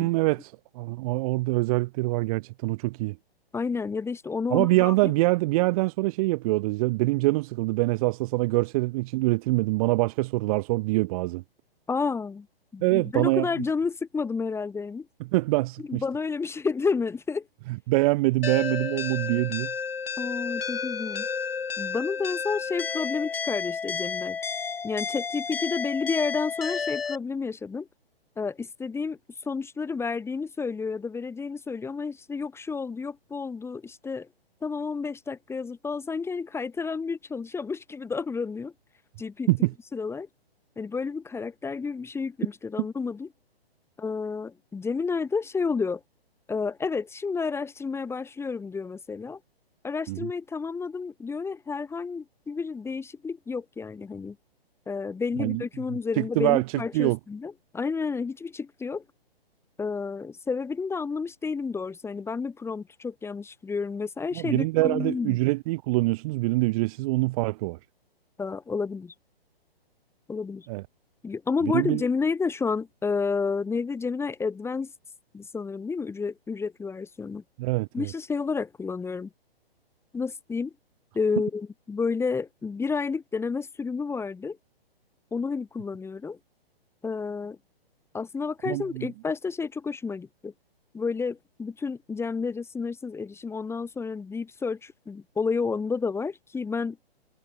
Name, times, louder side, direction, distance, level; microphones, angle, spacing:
voice 1, 0.0-3.2 4.5-11.4 12.8-13.5 15.3-16.0 17.9-19.7 39.5-39.7 50.1-50.3 55.4-55.6 56.2-57.2 64.3-67.8 70.7-70.8 71.7-72.0 77.6-78.1 88.7-89.1, right 21 dB, 35° right, 7.5 m, -25 dB
voice 2, 3.5-5.1 11.9-12.5 12.7-15.1 15.9-17.5 20.2-21.3 21.8-24.4 24.8-27.9 28.4-34.3 34.6-38.7 39.2-39.5 39.9-40.3 40.8-43.3 44.0-46.0 46.5-49.4 49.8-54.4 54.9-59.0 59.8-65.4 68.4-69.1 70.3-70.7 71.2-74.9 75.3-77.4 77.9-79.3 80.1-80.7 81.1-84.6 85.3-86.4 87.0-87.6 88.1-90.5 90.9-97.0, left 5 dB, 10° left, 4.0 m, -30 dB
sound 1, 18.4-27.2, left 6 dB, 70° left, 7.6 m, -31 dB
figure-of-eight pair, 130°, 31 cm